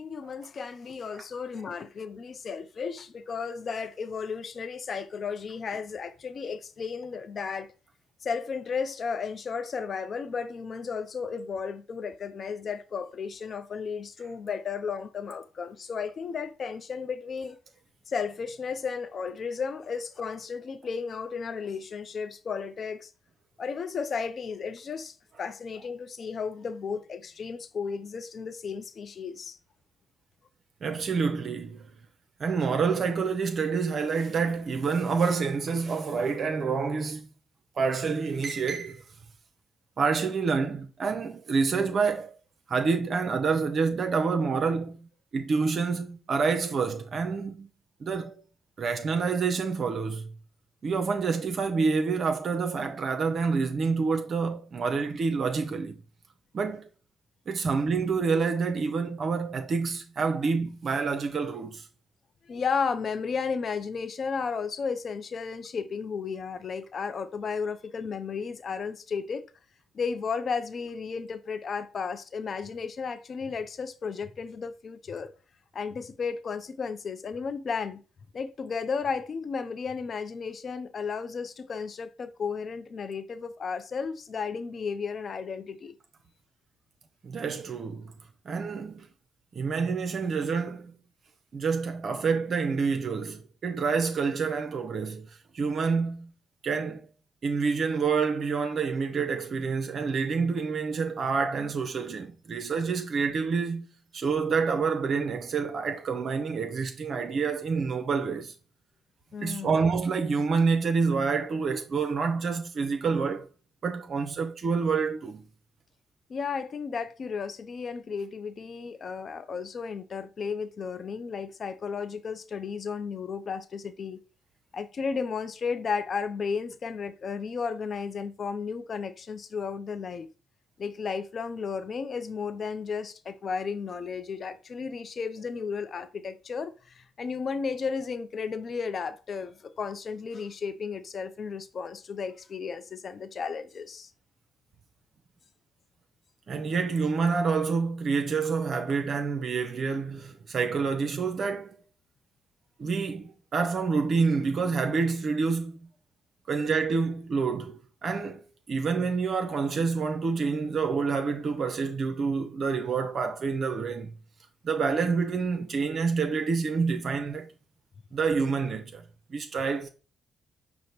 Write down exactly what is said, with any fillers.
Humans can be also remarkably selfish because that evolutionary psychology has actually explained that self-interest uh, ensures survival, but humans also evolved to recognize that cooperation often leads to better long-term outcomes. So I think that tension between selfishness and altruism is constantly playing out in our relationships, politics, or even societies. It's just fascinating to see how the both extremes coexist in the same species. Absolutely. And moral psychology studies highlight that even our senses of right and wrong is partially initiate, partially learned, and research by Hadith and others suggests that our moral intuitions arise first and the rationalization follows. We often justify behavior after the fact rather than reasoning towards the morality logically. But it's humbling to realize that even our ethics have deep biological roots. Yeah, memory and imagination are also essential in shaping who we are. Like our autobiographical memories aren't static, they evolve as we reinterpret our past. Imagination actually lets us project into the future, anticipate consequences, and even plan. Like together, I think memory and imagination allows us to construct a coherent narrative of ourselves, guiding behavior and identity. That's true. And imagination doesn't just affect the individuals. It drives culture and progress. Human can envision world beyond the immediate experience and leading to invention, art and social change. Research is creatively shows that our brain excel at combining existing ideas in noble ways. It's Hmm. almost like human nature is wired to explore not just physical world but conceptual world too. Yeah, I think that curiosity and creativity uh, also interplay with learning, like psychological studies on neuroplasticity actually demonstrate that our brains can re- uh, reorganize and form new connections throughout the life. Like lifelong learning is more than just acquiring knowledge, it actually reshapes the neural architecture, and human nature is incredibly adaptive, constantly reshaping itself in response to the experiences and the challenges. And yet, humans are also creatures of habit and behavioral psychology shows that we are from routine because habits reduce conjunctive load. And even when you are conscious, want to change the old habit to persist due to the reward pathway in the brain. The balance between change and stability seems defined that the human nature. We strive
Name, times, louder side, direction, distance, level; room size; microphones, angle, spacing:
voice 1, 0.0-7.7 8.2-17.6 18.1-23.1 23.6-29.6 62.5-69.4 69.9-75.3 75.7-78.0 78.3-85.9 109.3-109.8 116.3-124.2 124.7-130.3 130.8-144.1, left 5 dB, 50° left, 0.4 m, -34 dB
voice 2, 30.8-31.9 32.4-37.2 37.8-39.0 40.0-42.3 42.7-47.7 48.0-48.4 48.8-50.3 50.8-56.0 56.5-56.9 57.5-61.9 87.2-88.1 88.5-89.1 89.5-90.9 91.5-96.3 96.6-97.1 97.4-103.9 104.1-108.5 109.4-113.5 113.8-115.4 146.5-151.8 152.8-155.9 156.5-164.1 164.6-167.5 168.1-169.0 169.3-169.9, right 5 dB, 55° right, 0.5 m, -28 dB
5.0 x 2.0 x 4.3 m
hypercardioid pair, 45°, 0 cm